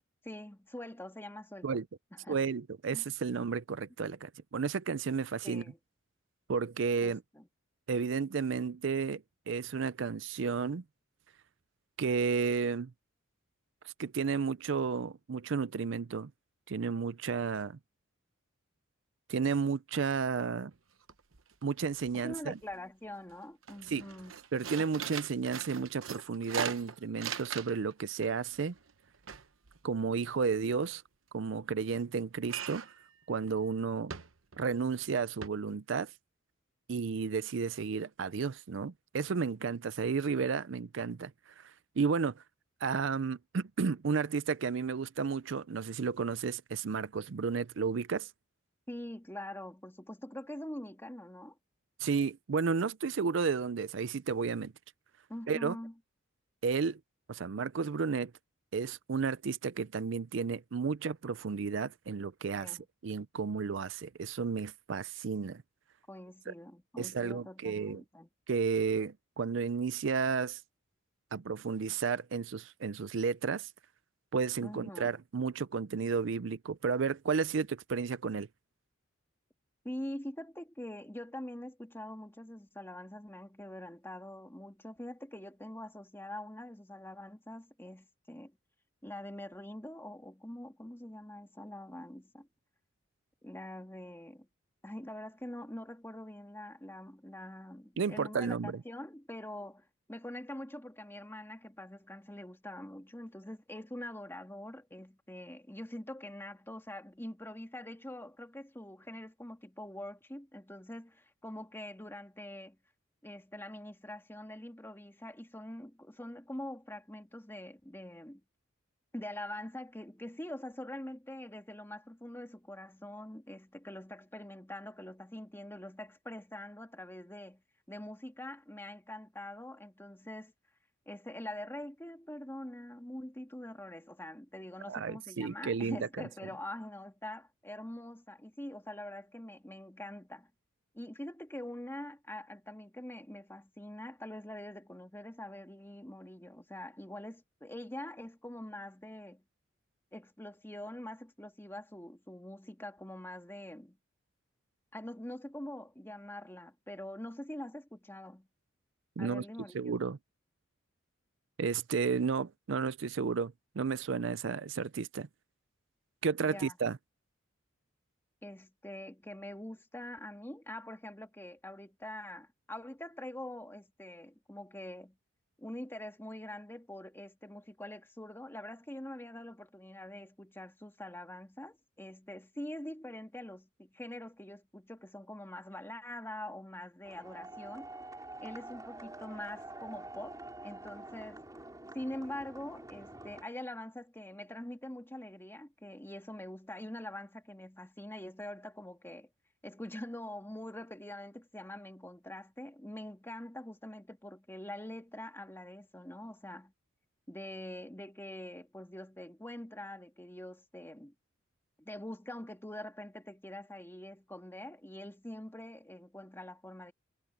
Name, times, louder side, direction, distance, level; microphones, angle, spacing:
voice 1, 0.2-1.8 2.1-2.4 2.9-3.0 5.4-5.8 7.0-7.4 22.2-24.4 48.9-51.6 55.3-55.9 62.6-62.8 66.1-68.3 74.6-75.1 79.8-88.5 89.0-92.5 93.4-94.5 94.8-112.8 113.2-118.4 119.1-127.6 127.9-130.5 131.1-140.5 140.9-149.4 150.1-154.0 154.9-158.5 159.2-160.0 166.4-166.8 168.4-175.2 175.6-187.9 188.4-191.4 191.9-199.3 199.6-206.7 207.3-211.1 211.8-216.9, left 1 dB, 10° left, 2.5 m, -44 dB
voice 2, 2.3-5.6 6.5-7.2 7.9-10.8 12.0-12.9 13.8-16.3 16.7-17.8 19.3-20.7 21.6-22.6 23.9-24.0 24.5-28.7 29.8-31.0 31.3-32.8 33.3-34.1 34.6-36.1 36.9-41.3 41.6-42.4 42.8-48.3 52.0-54.7 55.5-55.8 56.6-57.0 57.3-58.3 58.7-62.8 63.0-65.6 66.5-66.6 67.0-68.0 68.5-70.6 71.3-73.7 74.3-78.5 98.0-98.8 134.9-136.3 159.2-159.4 159.7-160.2 161.6-165.3 166.2-167.0, right 5 dB, 65° right, 0.5 m, -32 dB
sound 1, 20.7-20.8 21.1-21.6 21.9-22.7 23.1-23.3 23.6-27.9 28.2-30.6 32.5-33.0 33.4-33.6 34.1-34.7 35.0-35.1 35.4-35.5, right 7 dB, 85° right, 1.0 m, -40 dB
sound 2, 187.1-193.4, right 2 dB, 15° right, 6.2 m, -47 dB
head